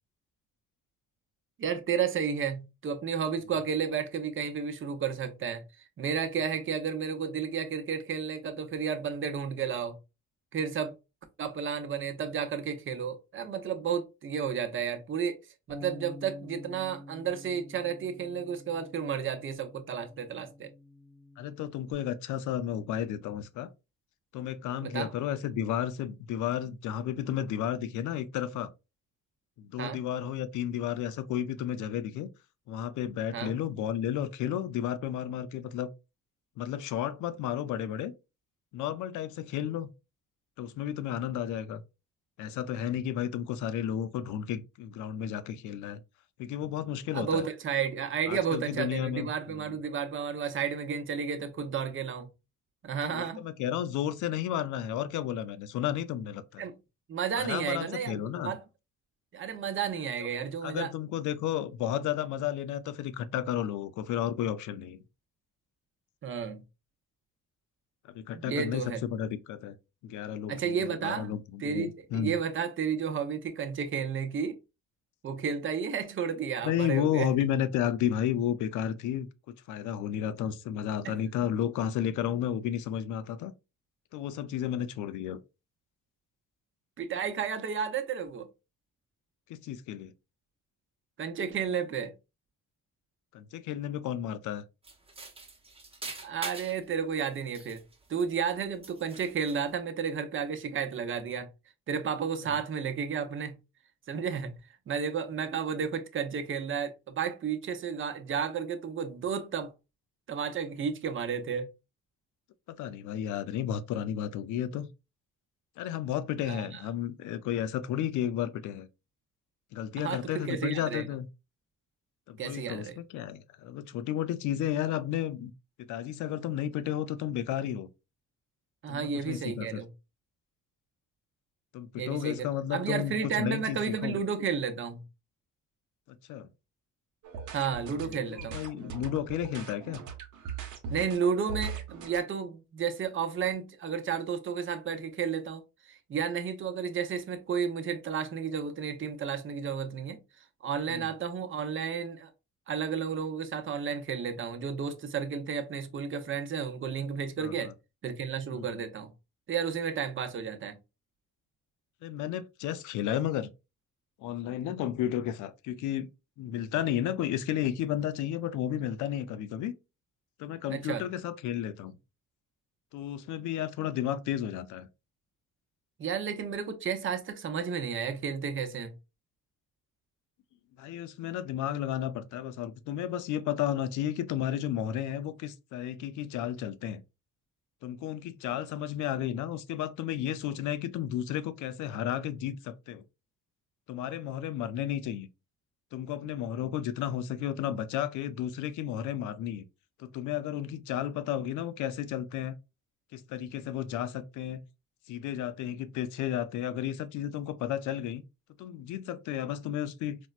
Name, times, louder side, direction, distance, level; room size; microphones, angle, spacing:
voice 1, 1.6-5.6 6.0-10.0 10.5-10.9 11.4-15.4 15.7-20.7 24.8-25.1 29.8-30.0 33.3-33.5 47.1-52.3 52.8-53.4 56.6-56.8 57.1-58.6 59.3-60.9 66.2-66.6 68.3-69.0 70.5-71.3 71.6-74.6 75.2-77.3 81.0-81.2 87.0-88.5 91.2-92.1 96.2-97.8 98.1-101.5 101.9-103.6 104.1-104.5 104.9-109.7 110.3-111.7 116.4-116.8 120.0-121.1 122.4-123.0 128.8-129.9 132.0-135.0 137.5-138.6 140.9-152.3 152.7-157.7 158.0-159.1 159.5-160.8 170.7-171.0 176.0-178.9, right 7 dB, 45° right, 0.6 m, -32 dB
Bass guitar, 15.7-21.9, left 2 dB, 5° left, 0.8 m, -49 dB
voice 2, 21.4-23.7 24.3-28.7 29.6-32.3 32.7-35.9 36.6-38.1 38.7-39.9 40.6-41.8 42.4-46.0 46.4-47.4 48.3-49.3 49.6-49.7 53.0-56.7 57.4-58.5 60.2-60.3 60.6-65.0 68.0-69.8 70.0-72.3 76.6-83.5 84.1-85.4 89.5-90.1 93.3-94.6 112.7-114.9 115.8-118.9 119.7-121.3 122.3-125.5 125.9-127.9 128.9-129.8 131.7-134.2 136.3-136.5 138.1-140.0 150.9-151.1 157.4-157.5 158.5-158.8 162.0-163.5 164.2-166.1 166.4-169.7 170.4-172.0 172.9-174.9 180.8-187.0 187.8-193.0 193.9-195.3 195.9-199.6 200.0-202.5 203.1-204.6 205.1-208.2 208.6-210.2, left 11 dB, 80° left, 0.5 m, -33 dB
sound 1, 94.8-96.8 97.4-98.5 98.8-99.7, right 3 dB, 20° right, 0.9 m, -43 dB
sound 2, 137.2-142.2, right 6 dB, 80° right, 0.8 m, -40 dB
4.3 x 2.1 x 2.3 m
cardioid pair, 90°, 30 cm